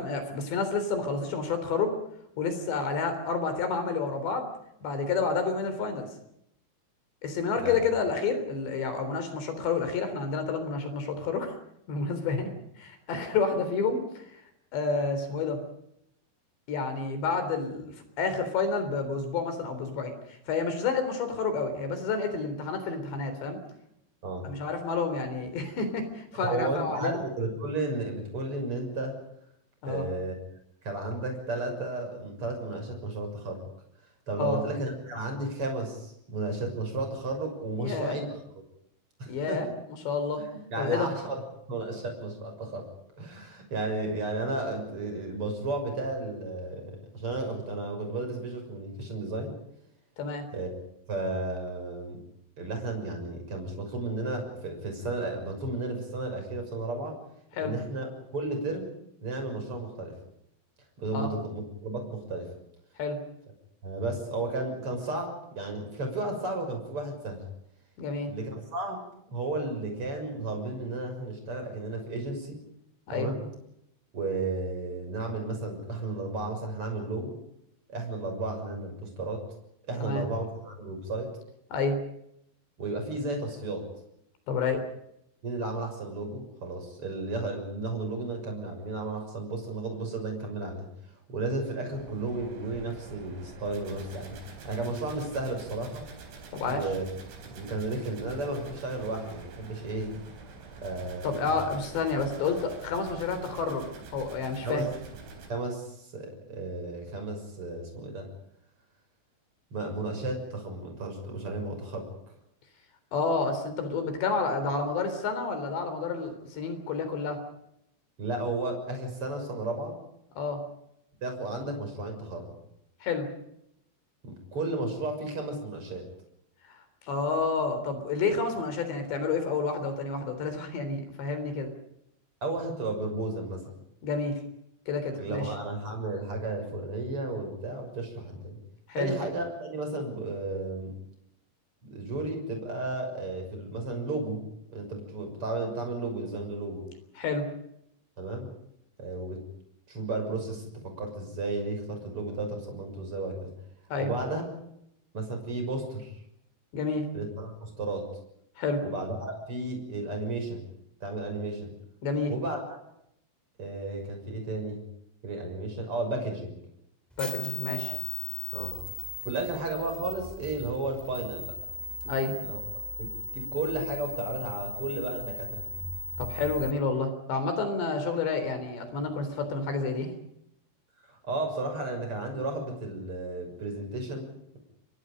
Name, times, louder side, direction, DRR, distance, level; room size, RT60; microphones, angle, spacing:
voice 1, 0.0-1.9 2.4-4.5 4.8-6.1 7.2-11.6 11.9-14.4 14.7-15.6 16.7-23.6 24.4-27.2 29.8-30.1 34.4-34.6 37.8-38.2 39.3-40.4 40.8-41.1 50.2-50.5 57.6-57.7 61.1-61.3 63.0-63.2 68.0-68.3 73.1-73.3 80.0-80.3 81.7-82.0 84.5-84.8 96.5-96.8 101.2-104.9 113.1-117.4 120.4-120.6 123.0-123.3 126.7-131.7 134.0-134.4 134.9-135.5 138.9-139.1 147.2-147.5 153.9-154.1 156.7-157.1 158.6-158.8 162.0-162.3 167.2-167.9 172.0-172.4 176.2-180.1, left 4 dB, 70° left, 9 dB, 5.8 m, -29 dB
voice 2, 26.4-29.2 29.9-30.3 30.8-33.6 34.3-38.4 39.2-39.6 40.4-41.4 41.7-42.9 43.2-49.5 50.5-50.7 51.1-52.2 52.6-57.2 57.6-58.9 59.2-60.2 61.0-62.5 63.8-67.4 68.3-69.0 69.3-72.6 73.1-73.5 74.1-77.3 77.9-79.4 79.9-81.3 82.8-83.9 85.4-90.9 91.3-94.3 94.6-96.0 96.7-97.0 97.4-100.1 100.8-101.5 104.6-104.9 105.5-108.3 109.7-112.3 118.2-120.0 121.2-122.5 124.2-126.1 132.4-133.6 135.2-138.6 138.9-140.9 141.8-144.4 144.7-146.8 148.2-148.5 149.0-149.4 149.9-153.5 154.0-154.4 155.1-156.1 157.1-158.1 158.8-160.6 161.0-161.7 162.3-162.6 163.6-164.8 165.2-166.5 168.5-168.7 169.2-171.5 172.4-172.6 173.0-175.7 181.1-184.6, right 2 dB, 30° right, 4 dB, 7.0 m, -33 dB
sound 1, 91.9-105.5, right 4 dB, 85° right, 6.5 m, -46 dB
sound 2, 167.1-176.7, left 1 dB, ahead, 2.0 m, -37 dB
29.5 x 23.0 x 5.3 m, 0.77 s
omnidirectional pair, 5.2 m